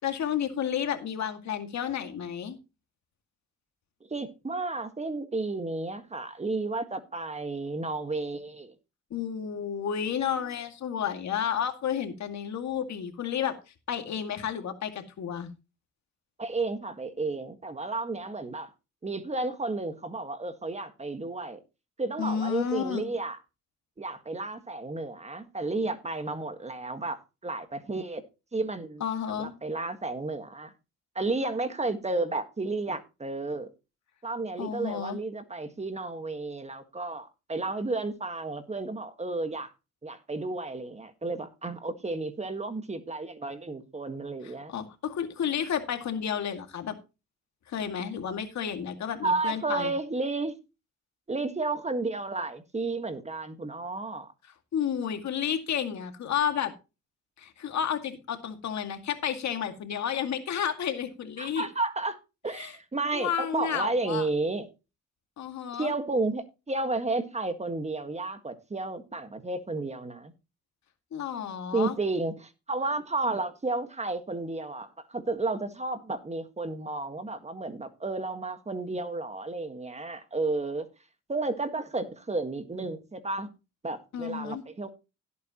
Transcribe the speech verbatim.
แล้วช่วงนี้คุณลี่แบบมีวางแพลนเที่ยวไหนไหมคิดว่าสิ้นปีนี้อะค่ะรีว่าจะไปนอร์เวย์อุ้ยนอร์เวย์สวยอ่ะอ้อเคยเห็นแต่ในรูปอย่างนี้คุณลี่แบบไปเองไหมคะหรือว่าไปกับทัวร์ไปเองค่ะไปเองแต่ว่ารอบเนี้ยเหมือนแบบมีเพื่อนคนหนึ่งเขาบอกว่าเออเขาอยากไปด้วยคือต้องอืบอกว่าจริงๆลี่มอะอยากไปล่าแสงเหนือแต่ลี่อะไปมาหมดแล้วแบบหลายประเทศที่มันอ๋อฮะสำหรับไปล่าแสงเหนือแต่ลี่ยังไม่เคยเจอแบบที่ลี่อยากเจอรอบเนี้ยอ๋อลี่ก็เลยฮะว่าลี่จะไปที่นอร์เวย์แล้วก็ไปเล่าให้เพื่อนฟังแล้วเพื่อนก็บอกเอออยากอยากไปด้วยอะไรเงี้ยก็เลยบอกอ่ะโอเคมีเพื่อนร่วมทริปแล้วอย่างน้อยหนึ่งคนอะไรเงี้ย อ๋อเออคุณคุณลี่เคยไปคนเดียวเลยเหรอคะแบบเคยไหมหรือว่าไม่เคยอย่างนั้นก็แบบเคมีเพื่อนไปยเคยรีรีเที่ยวคนเดียวหลายที่เหมือนกันคุณอ้อหูยคุณลี่เก่งอ่ะคืออ้อแบบคืออ้อเอาจริงเอาตรงๆเลยนะแค่ไปเชียงใหม่คนเดียวอ้อยังไม่กล้าไปเลยคุณลี่ไม่กวางเหงาต้องบอกว่าอย่างอ่ะนี้อ๋อฮะ เที่ยวกรุงเทพเที่ยวประเทศไทยคนเดียวยากกว่าเที่ยวต่างประเทศคนเดียวนะหรจอริงๆเพราะว่าพอเราเที่ยวไทยคนเดียวอ่ะเขาจะเราจะชอบแบบมีคนมองว่าแบบว่าเหมือนแบบเออเรามาคนเดียวหรออะไรอย่างเงี้ยเออซึ่งมันก็จะเขินเขินนิดนึงใช่ปะแบบเวลาอือฮึเราไปเที่ยว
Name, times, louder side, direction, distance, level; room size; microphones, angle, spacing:
voice 1, 0.0-2.6 9.1-13.5 13.9-15.5 22.2-23.1 29.0-29.5 34.6-35.2 44.4-47.0 47.7-49.9 54.7-56.7 57.4-61.7 62.5-62.7 63.1-64.3 65.4-65.9 71.1-72.0 84.1-84.6, left 8 dB, 65° left, 2.2 m, -31 dB
voice 2, 4.1-8.7 16.4-18.7 19.0-21.6 22.0-23.4 24.0-28.2 28.5-29.0 29.3-30.7 31.1-33.7 34.2-39.7 40.0-44.7 49.2-50.6 51.3-54.3 61.4-62.2 62.4-64.7 65.8-70.3 71.7-80.9 81.3-83.5 83.8-84.9, right 3 dB, 20° right, 1.6 m, -32 dB
16.5 x 8.5 x 3.0 m
cardioid pair, 90°, 30 cm